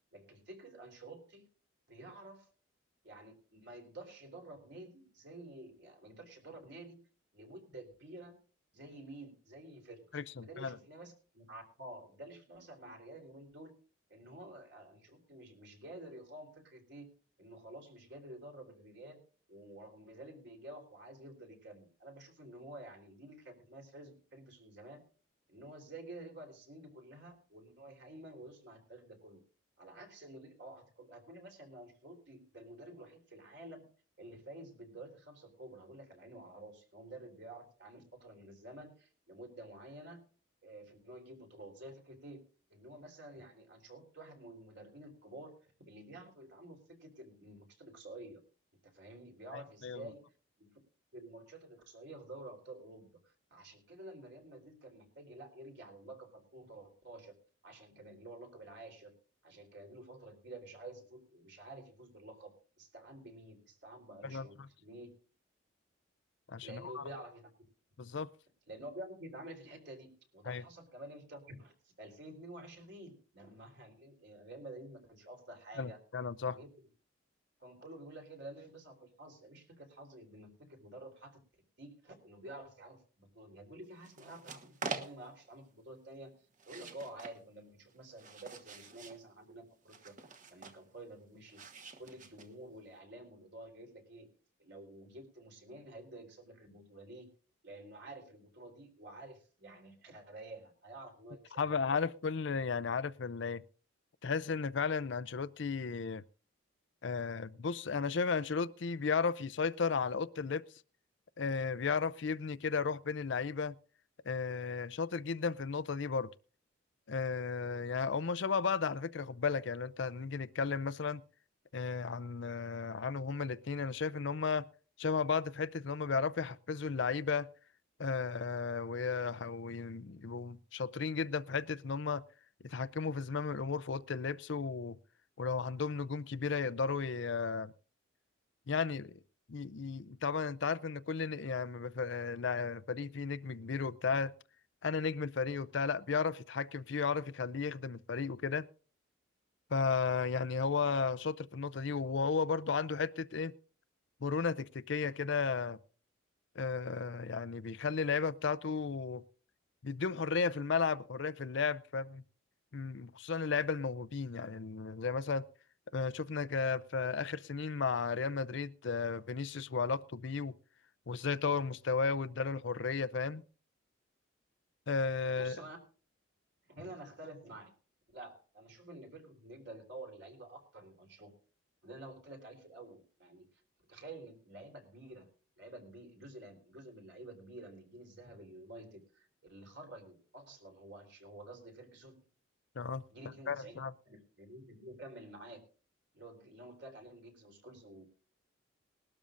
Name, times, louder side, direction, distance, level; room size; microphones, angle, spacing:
voice 1, 0.1-1.4 1.9-2.5 3.0-7.0 7.3-8.4 8.7-13.7 14.1-17.1 17.4-19.2 19.5-25.0 25.5-29.4 29.8-33.8 34.2-40.2 40.6-42.4 42.7-48.4 48.8-50.2 50.6-50.8 51.1-57.3 57.6-59.1 59.4-62.5 62.8-65.2 66.6-67.5 68.7-76.0 76.5-76.9 77.6-81.4 81.8-86.3 86.6-90.1 90.5-91.6 92.0-94.3 94.6-97.3 97.6-102.0 175.4-175.8 176.7-177.7 178.1-181.3 181.8-183.5 183.9-185.3 185.6-192.2 193.1-193.8 194.1-195.6 196.1-198.0, right 1 dB, 55° right, 3.8 m, -50 dB
voice 2, 10.1-10.8 49.5-50.1 64.2-64.5 66.5-67.0 68.0-68.3 70.4-70.6 75.8-76.6 101.6-103.6 104.2-106.2 107.0-110.6 111.4-113.7 114.3-116.3 117.1-121.2 121.7-124.7 125.0-127.5 128.0-132.2 132.6-135.0 135.4-137.7 138.7-139.2 139.5-144.3 144.8-148.7 149.7-153.5 154.2-155.8 156.6-159.2 159.8-162.2 162.7-165.5 165.9-170.6 171.1-173.4 174.9-175.6 192.8-193.0 193.5-193.9, left 5 dB, 60° left, 0.5 m, -34 dB
sound 1, 84.0-85.5 86.5-87.4 87.9-89.2 89.9-90.8 91.5-92.7, right 4 dB, 40° right, 1.3 m, -45 dB
21.0 x 12.5 x 2.5 m
head